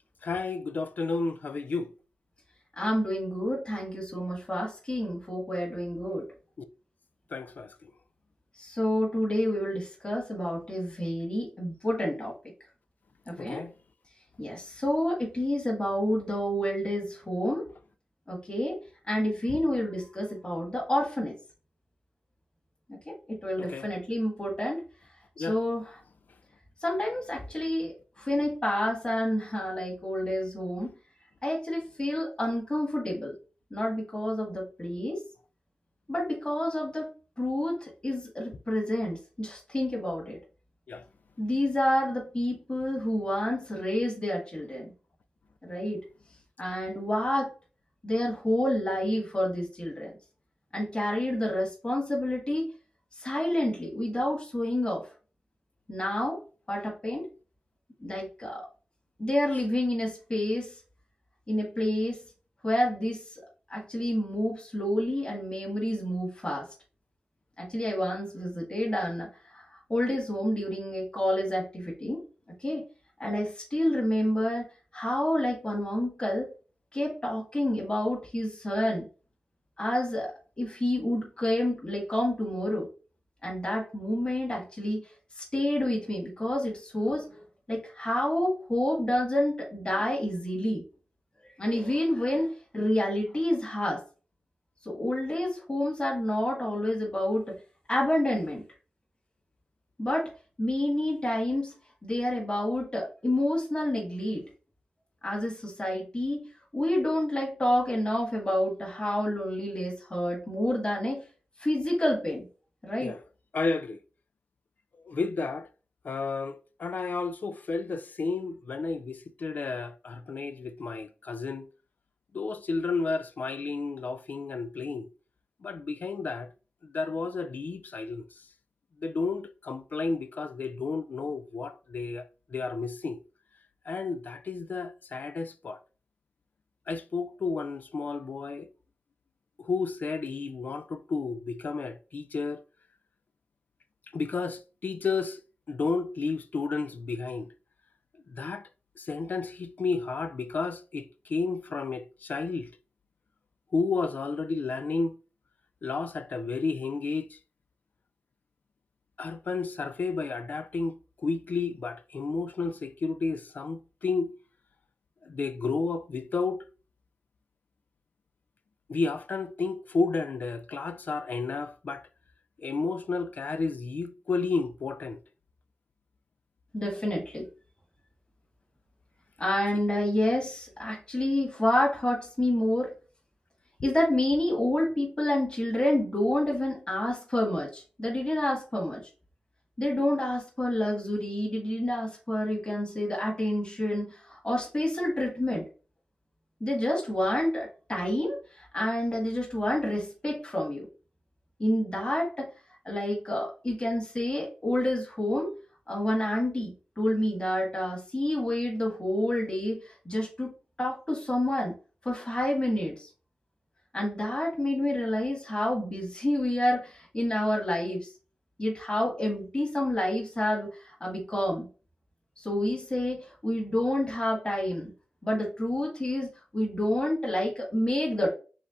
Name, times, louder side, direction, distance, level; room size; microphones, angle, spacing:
voice 1, 0.2-1.9 7.3-7.8 13.4-13.7 19.5-19.6 23.6-23.9 25.4-25.6 40.9-41.0 113.0-113.2 113.5-114.0 115.0-115.7 116.0-121.7 122.3-125.1 125.6-126.5 126.8-128.3 129.0-133.2 133.9-135.8 136.9-138.7 139.6-142.6 144.1-145.4 145.7-147.5 148.3-148.7 149.0-152.7 153.7-155.1 155.8-157.4 159.2-164.3 165.2-166.6 168.9-172.1 172.6-175.2, left 4 dB, 70° left, 0.5 m, -32 dB
voice 2, 2.8-6.3 8.5-12.5 13.3-13.6 14.4-17.7 18.3-18.8 19.1-21.4 22.9-24.8 25.4-25.9 26.8-31.0 31.4-33.3 33.7-35.2 36.1-37.1 37.4-40.4 41.4-44.9 45.6-46.0 46.6-47.5 48.0-50.1 50.7-52.7 53.1-55.1 55.9-56.4 56.7-57.3 58.0-58.6 59.2-60.7 61.5-62.2 62.6-63.4 63.7-66.7 67.6-72.2 72.6-72.8 73.2-74.7 74.9-76.5 76.9-79.1 79.8-80.3 80.6-82.9 83.4-85.1 85.4-90.8 91.6-94.0 94.8-97.6 97.9-98.6 100.0-100.3 100.6-101.8 102.0-104.5 105.2-106.5 106.7-111.2 111.6-112.5 112.8-113.2 176.7-177.5 179.4-182.9 183.8-189.1 189.8-195.7 196.6-200.9 201.6-202.5 202.8-205.5 205.9-211.8 212.0-213.1 213.9-218.1 218.6-221.7 222.4-224.9 225.2-228.3, left 1 dB, 35° left, 2.2 m, -29 dB
5.0 x 3.5 x 2.5 m
cardioid pair, 60°, 3 cm